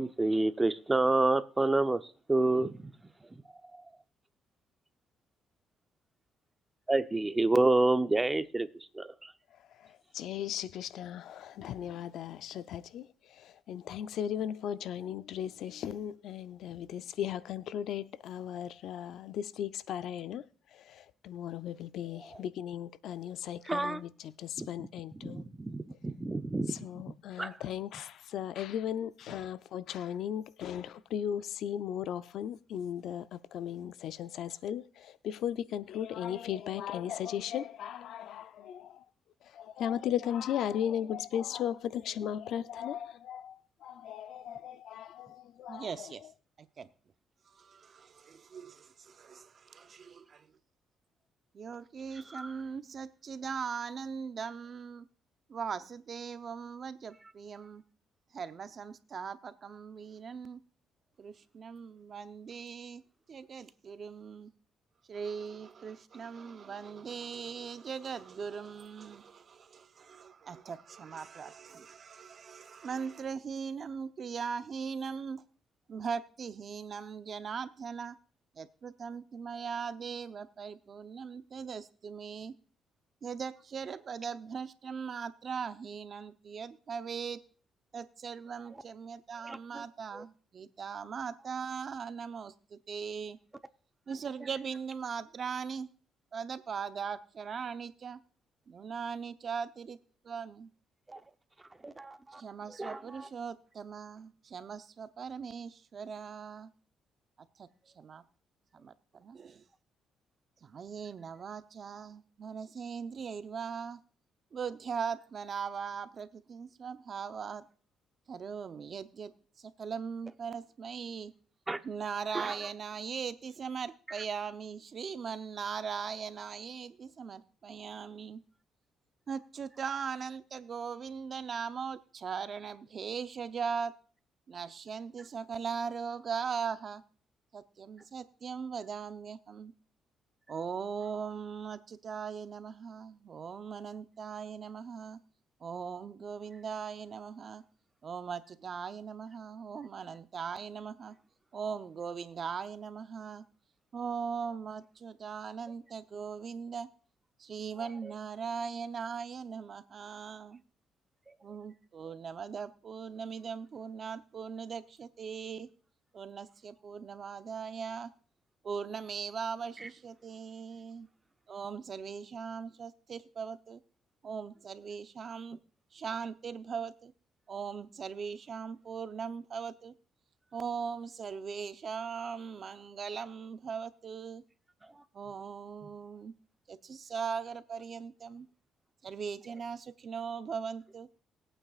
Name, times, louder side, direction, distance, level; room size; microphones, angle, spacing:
voice 1, 0.0-2.0 2.3-2.9 6.9-8.7 8.9-9.1 23.7-24.0 24.6-24.7 25.2-26.8 27.4-27.5 52.3-52.5 89.4-89.8 90.1-90.2 101.1-101.2 101.8-102.4 102.8-103.3 121.7-121.8 122.3-122.5, right 2 dB, 20° right, 0.7 m, -28 dB
voice 2, 9.7-20.4 20.7-25.4 26.7-39.0 39.4-46.1, left 9 dB, 80° left, 0.5 m, -37 dB
voice 3, 45.7-46.3 46.8-46.9 47.5-50.5 51.5-55.1 55.5-57.8 58.3-60.6 61.2-63.0 63.3-64.5 65.1-75.4 75.9-78.2 78.6-82.5 83.2-87.4 87.9-93.4 94.1-95.9 96.3-98.2 98.7-100.0 100.2-100.7 102.4-106.7 107.6-107.7 108.0-108.2 108.7-109.6 110.6-114.0 114.5-117.6 118.3-119.3 119.6-121.3 121.8-128.4 129.3-134.0 134.5-137.0 137.5-139.7 140.5-145.2 145.6-147.6 148.0-151.1 151.5-153.4 153.9-156.9 157.4-160.6 161.4-165.7 166.1-168.1 168.6-171.1 171.5-173.8 174.2-175.6 175.9-177.1 177.5-179.9 180.5-184.4 185.1-186.3 186.7-188.5 189.0-191.1, right 6 dB, 50° right, 0.7 m, -39 dB
20.5 x 8.8 x 2.4 m
cardioid pair, 90°, 0 cm